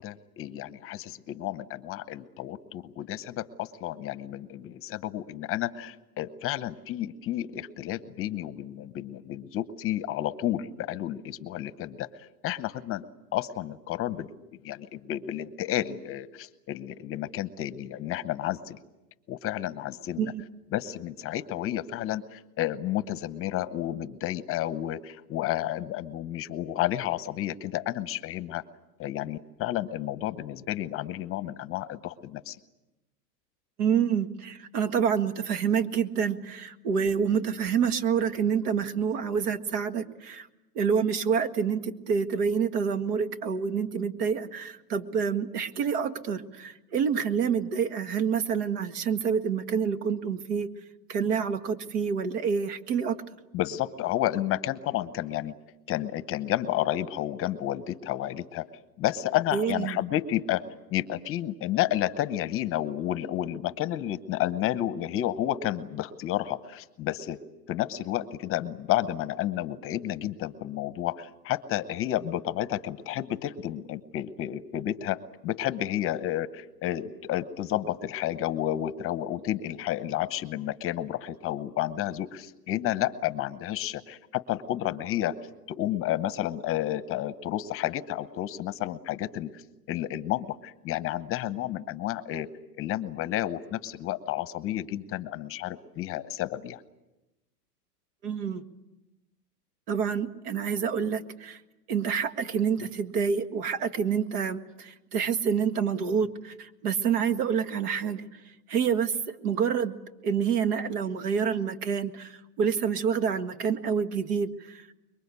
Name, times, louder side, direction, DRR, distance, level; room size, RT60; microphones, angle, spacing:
voice 1, 0.0-13.1 13.3-14.3 14.6-18.8 19.3-20.3 20.7-28.6 29.0-32.6 53.5-55.5 55.9-58.7 59.0-67.4 67.7-85.3 85.7-89.6 89.9-92.5 92.8-96.8, left 13 dB, 25° left, 14 dB, 0.9 m, -31 dB
voice 2, 33.8-40.5 40.8-50.7 51.1-53.2 59.5-60.0 98.2-98.6 99.9-101.6 101.9-108.2 108.7-110.0 110.2-114.9, right 7 dB, 65° right, 11 dB, 1.9 m, -27 dB
25.5 x 22.5 x 8.4 m, 0.98 s
hypercardioid pair, 130°, 50 cm